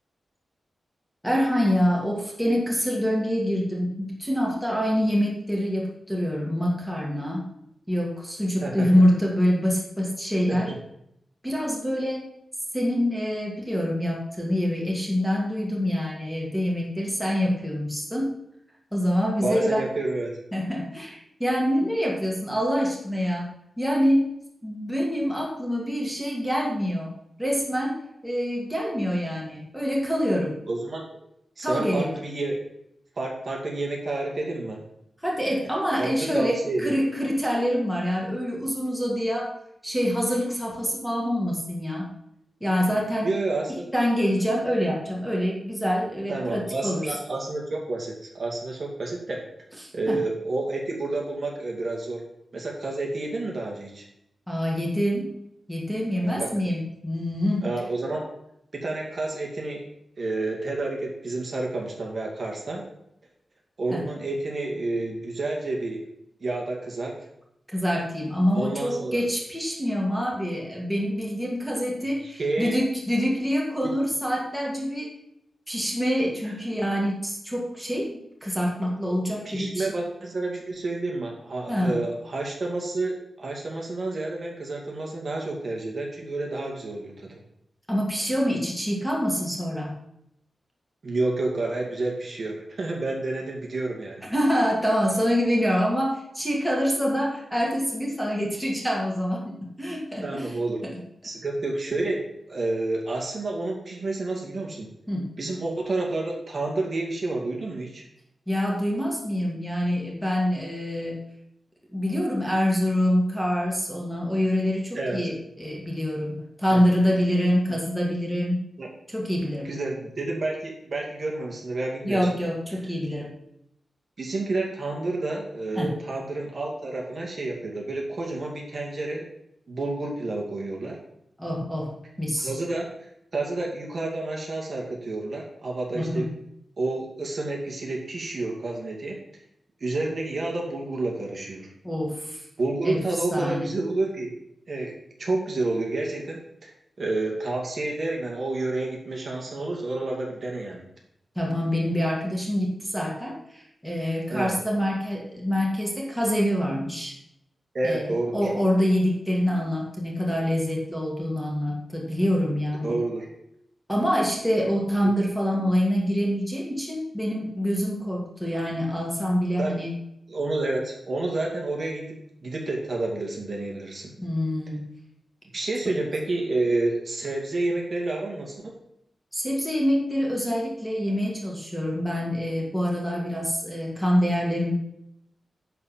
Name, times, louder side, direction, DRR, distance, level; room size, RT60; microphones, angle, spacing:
voice 1, 1.2-7.5 7.9-10.7 11.4-12.3 12.7-18.3 18.9-19.8 20.5-24.3 24.6-30.6 31.6-32.3 35.2-39.6 39.8-42.1 42.6-43.3 43.9-47.2 49.8-50.2 54.5-55.3 55.7-57.7 63.9-64.1 67.7-75.1 75.7-79.9 81.7-82.0 87.9-89.9 94.3-100.5 100.8-100.9 105.1-105.3 108.5-111.2 111.9-118.6 119.1-119.7 122.0-123.3 125.7-126.0 131.4-132.5 135.9-136.3 141.8-142.4 142.8-143.0 143.3-143.7 151.4-157.1 157.8-163.0 163.9-169.9 174.2-174.9 179.3-184.7, equal, ahead, -3 dB, 2.4 m, -26 dB
voice 2, 19.4-20.3 30.7-31.0 31.6-32.6 33.2-34.8 36.0-36.9 43.2-43.8 46.3-49.4 49.9-52.2 52.5-54.0 56.2-56.5 57.6-58.2 58.7-59.8 60.2-62.8 63.8-66.0 66.4-67.1 68.5-69.2 72.4-72.8 73.8-73.9 79.4-87.1 91.0-94.2 100.2-100.8 101.2-104.9 105.4-108.0 114.9-115.2 116.7-116.8 118.8-118.9 119.6-122.4 124.2-129.2 129.7-131.0 132.4-136.3 136.8-139.2 139.8-141.7 142.6-144.3 144.7-144.9 145.2-146.7 147.0-150.9 154.3-154.6 157.7-158.5 162.8-163.3 165.0-165.1 169.6-169.8 170.3-174.1 175.5-178.7, right 2 dB, 45° right, -1 dB, 2.2 m, -29 dB
11.0 x 4.4 x 7.6 m, 0.77 s
wide cardioid pair, 140°, 0 cm